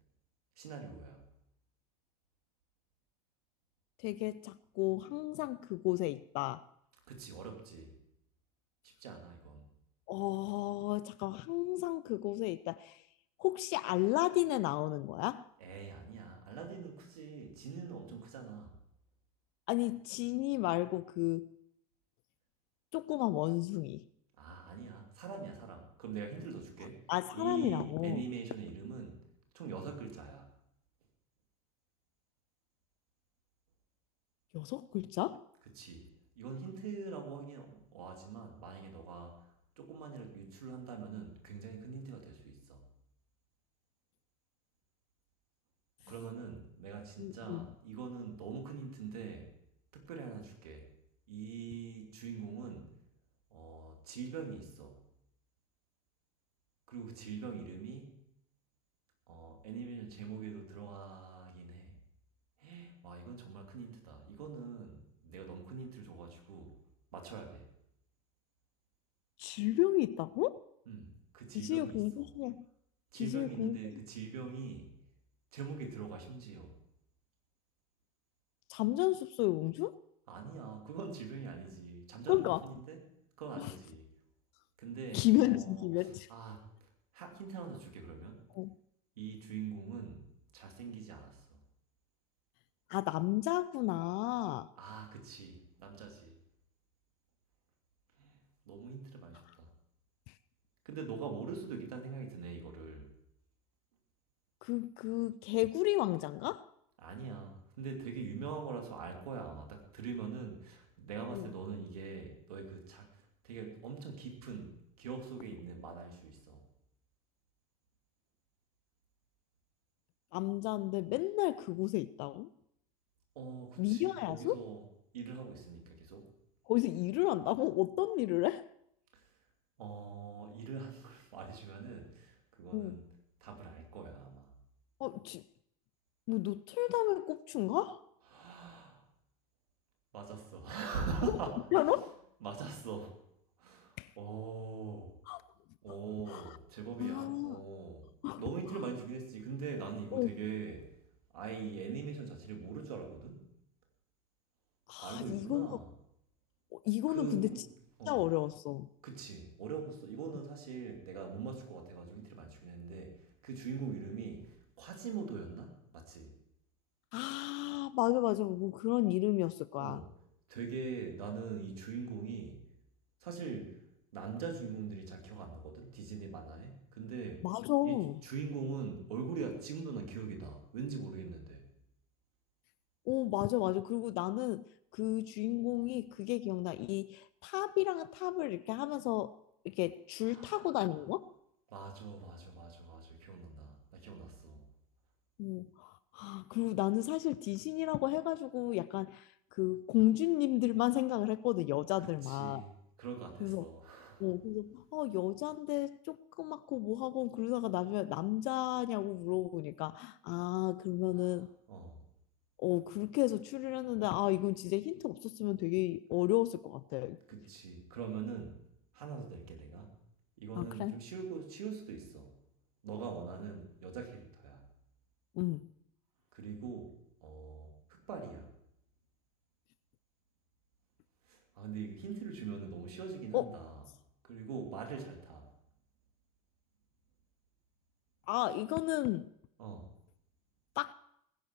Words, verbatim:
시나리오야. 되게 작고 항상 그곳에 있다. 그치, 어렵지. 쉽지 않아, 이건. 어, 잠깐 항상 그곳에 있다. 혹시 알라딘에 나오는 거야? 에이, 아니야. 알라딘도 크지. 지는 엄청 크잖아. 아니, 지니 말고 그 조그만 원숭이. 아, 아니야. 사람이야, 사람. 그럼 내가 힌트를 더 줄게. 아, 이 사람이라고? 애니메이션의 이름은 총 여섯 글자야. 여섯 글자? 그치. 이건 힌트라고 하긴 어하지만 만약에 너가 조금만이라도 유출을 한다면은 굉장히 큰 힌트가 될 수 있어. 그러면은 내가 음, 음. 진짜 이거는 너무 큰 힌트인데 특별히 하나 줄게. 이 주인공은 어, 질병이 있어. 그리고 그 질병 이름이 어, 애니메이션 제목에도 들어가긴 해. 와, 이건 정말 큰 힌트다. 이거는 내가 너무 큰 힌트를 줘가지고 맞춰야 돼. 질병이 있다고? 음, 그 지식의 질병이 공부 있어. 중에, 지식의 질병이 공부, 있는데 그 질병이 제목에 들어가 심지어. 잠자는 숲속의 공주? 아니야, 그건 질병이 아니지. 잠자는 그러니까, 숲인데? 그건 아니지. 근데 김현진, 어, 김현진. 아, 하- 힌트 하나 더 줄게 그러면. 어. 이 주인공은 잘생기지 않았어. 아, 남자구나. 아, 그치. 남자지. 너무 힌트를 많이 줬다. 근데 너가 모를 수도 있다는 생각이 드네, 이거를. 그, 그, 개구리 왕자인가? 아니야. 근데 되게 유명한 거라서 알 거야. 아마 딱 들으면은 내가 봤을 때 응. 너는 이게 너의 그 자, 되게 엄청 깊은 기억 속에 있는 만화일 수 있어. 남자인데 맨날 그곳에 있다고? 어, 그치. 미녀야수? 거기서 일을 하고 있으니까 계속. 거기서 일을 한다고? 어떤 일을 해? 어, 일을 하는 걸 말해주면은 응. 그거는 답을 알 거야, 아마. 어, 지, 뭐, 노틀담의 꼽춘가? 맞았어. 진짜로? 맞았어. 오, 오, 제법이야. 아, 오, 너무 힌트를 많이 주긴 했지. 근데 나는 이거 어. 되게 아예 이 애니메이션 자체를 모를 줄 알았거든? 아, 알고 이거는, 있구나. 어, 이거는 근데 그, 진짜 어, 어려웠어. 그치. 어려웠어. 이거는 사실 내가 못 맞출 것 같아가지고 힌트를 많이 주긴 했는데 그 주인공 이름이 콰지모도였나? 맞지? 아, 맞아, 맞아. 뭐 그런 이름이었을 거야. 어, 되게 나는 이 주인공이 사실 남자 주인공들이 잘 기억 안 나거든? 디즈니 만화에. 근데 맞아. 이 주인공은 얼굴이 지금도 난 기억이 나. 왠지 모르겠는데. 오, 맞아, 맞아. 그리고 나는 그 주인공이 그게 기억나. 이 탑이랑 탑을 이렇게 하면서 이렇게 줄 타고 다니는 거? 맞아, 맞아, 맞아, 맞아. 기억난다. 나 기억났어. 오. 아, 그리고 나는 사실 디신이라고 해가지고 약간 그 공주님들만 생각을 했거든, 여자들만. 그치. 그럴 것 그래서, 같았어. 어, 그래서, 어, 여잔데 조그맣고 뭐하고 그러다가 나중에 남자냐고 물어보니까, 아, 그러면은, 어. 어, 그렇게 해서 추리를 했는데, 아, 이건 진짜 힌트 없었으면 되게 어려웠을 것 같아. 그치. 그러면은 하나 더 낼게, 내가. 아, 이거는 그래? 좀 쉬우고, 쉬울 수도 있어. 너가 원하는 여자 캐릭터야. 응. 그리고, 어, 흑발이야. 아, 근데 이거 힌트를 주면은 너무 쉬워지긴 어, 한다. 그리고 말을 잘 타. 아, 이거는 어. 딱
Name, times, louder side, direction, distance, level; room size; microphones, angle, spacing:
voice 1, 0.6-1.3 7.1-7.9 8.8-9.7 15.6-18.7 24.4-27.0 27.3-29.2 29.5-30.5 35.7-36.1 36.4-39.4 39.8-42.9 46.1-49.5 49.9-50.9 51.3-53.0 53.5-55.0 56.9-58.2 59.3-61.9 62.6-66.7 67.1-67.7 70.9-72.3 73.1-75.0 75.5-76.7 80.3-83.0 83.4-84.1 84.8-85.8 86.3-86.6 87.1-88.4 89.2-90.3 90.5-91.6 94.8-96.3 98.2-99.7 100.8-103.1 107.0-116.7 123.3-124.8 125.1-126.3 129.8-133.0 133.4-134.5 138.3-139.0 140.1-141.6 142.4-143.1 143.6-145.1 145.8-148.1 148.4-150.9 151.3-153.5 155.0-155.9 157.1-157.6 158.0-158.2 159.0-166.3 169.8-170.1 170.5-172.7 173.2-173.8 174.1-177.5 177.8-181.7 190.3-191.1 191.7-194.6 202.0-202.7 203.0-204.3 211.2-211.4 211.7-212.0 217.3-218.6 218.9-219.9 220.4-222.4 222.8-224.7 226.3-226.9 227.2-228.5 231.3-233.9 234.2-235.5 239.6-239.9, right 6 dB, 85° right, 2.8 m, -43 dB
voice 2, 4.0-6.6 10.1-13.0 13.4-15.4 19.7-21.5 22.9-24.0 27.1-28.2 34.5-35.4 47.2-47.7 69.4-70.6 71.5-72.7 73.2-73.8 78.7-80.0 82.3-82.6 83.6-83.7 85.1-86.3 88.5-88.7 92.9-94.7 104.6-106.6 111.3-111.5 120.3-122.5 123.8-124.6 126.7-128.6 132.7-133.0 135.0-135.4 136.3-138.0 141.7-142.1 144.0-144.1 145.3-145.4 146.3-146.4 147.0-147.6 148.2-148.4 150.1-150.3 154.9-155.7 156.9-157.5 158.1-158.9 167.1-170.0 177.4-178.2 183.1-184.6 184.9-189.3 189.6-191.2 195.4-202.6 203.4-203.7 204.2-211.5 212.6-217.2 220.6-221.0 225.4-225.7 233.3-233.4 238.3-239.3 240.8-240.9, left 19 dB, 60° left, 0.5 m, -33 dB
20.0 x 10.5 x 4.7 m
hypercardioid pair, 80°, 19 cm